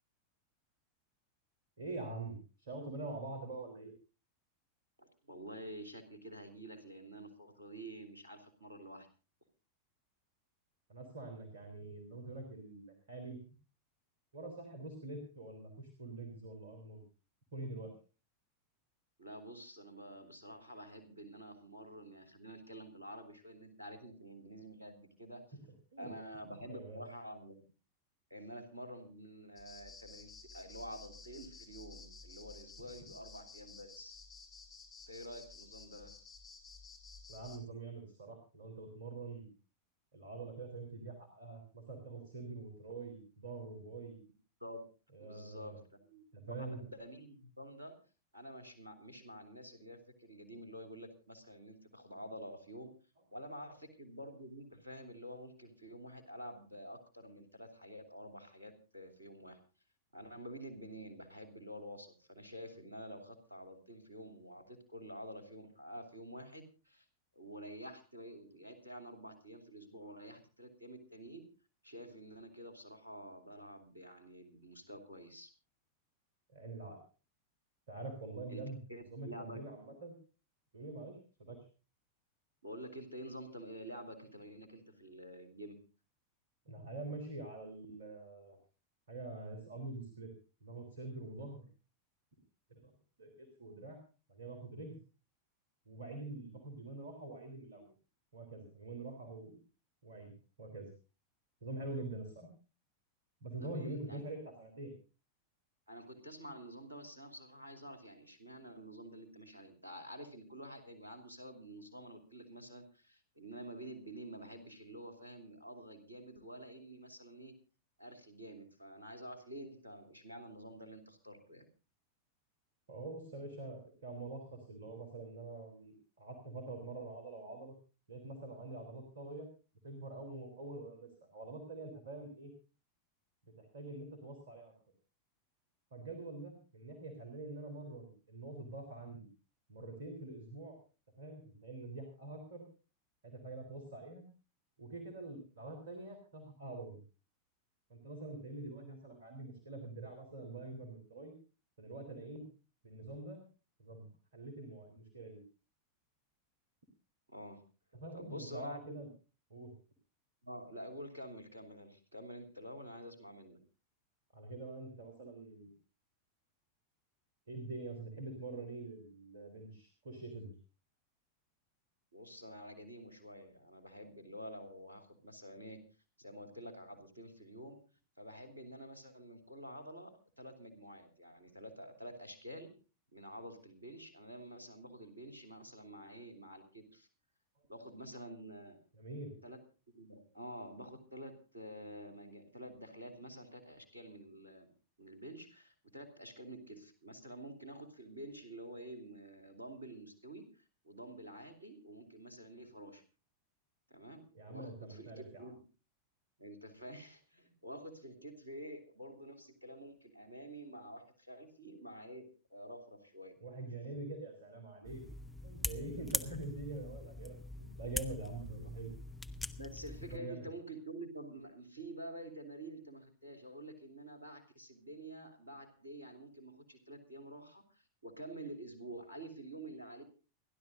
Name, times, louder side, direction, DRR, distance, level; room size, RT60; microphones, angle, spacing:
voice 1, 1.8-3.9 10.9-13.4 14.3-17.0 17.5-17.9 25.5-25.6 25.9-26.1 26.4-27.0 37.3-39.5 40.1-44.2 45.1-45.8 46.3-46.8 76.5-77.0 77.9-78.8 79.1-80.2 80.7-81.6 86.7-88.6 89.1-90.3 90.6-91.7 92.7-92.9 93.2-94.0 94.3-95.0 95.9-97.9 98.3-99.6 100.0-100.3 100.6-100.9 101.6-102.5 103.4-104.9 122.9-127.8 128.1-129.5 129.8-132.5 133.5-134.7 135.9-139.3 139.7-140.8 141.2-142.6 143.2-144.3 144.8-147.0 147.9-151.3 151.8-152.4 152.8-153.4 153.8-155.4 157.9-159.1 159.5-159.7 164.3-165.7 167.5-170.5 188.9-189.4 204.3-205.5 213.4-215.0 215.4-218.9 220.1-220.5, right 2 dB, 65° right, 6 dB, 3.5 m, -45 dB
voice 2, 5.0-9.1 19.2-25.4 26.0-27.6 28.3-34.2 35.1-36.2 44.6-44.8 45.2-48.0 48.3-52.9 53.3-59.6 60.1-67.0 67.3-71.5 71.8-75.5 78.5-78.6 78.9-79.6 82.6-85.8 103.6-104.2 105.9-117.5 118.0-121.6 157.3-157.6 158.1-159.1 160.4-163.6 172.1-175.8 176.2-177.8 178.2-182.7 183.1-187.1 187.7-188.8 189.4-189.6 189.9-194.7 195.0-203.0 203.9-205.6 206.4-213.3 215.9-216.4 219.5-230.0, right 1 dB, 80° right, 6 dB, 3.0 m, -49 dB
sound 1, 29.6-37.6, left 4 dB, 30° left, 7.3 m, -54 dB
sound 2, 214.8-220.2, left 2 dB, 5° left, 1.0 m, -42 dB
29.0 x 11.5 x 2.6 m, 0.34 s
figure-of-eight pair, 90°, 0 cm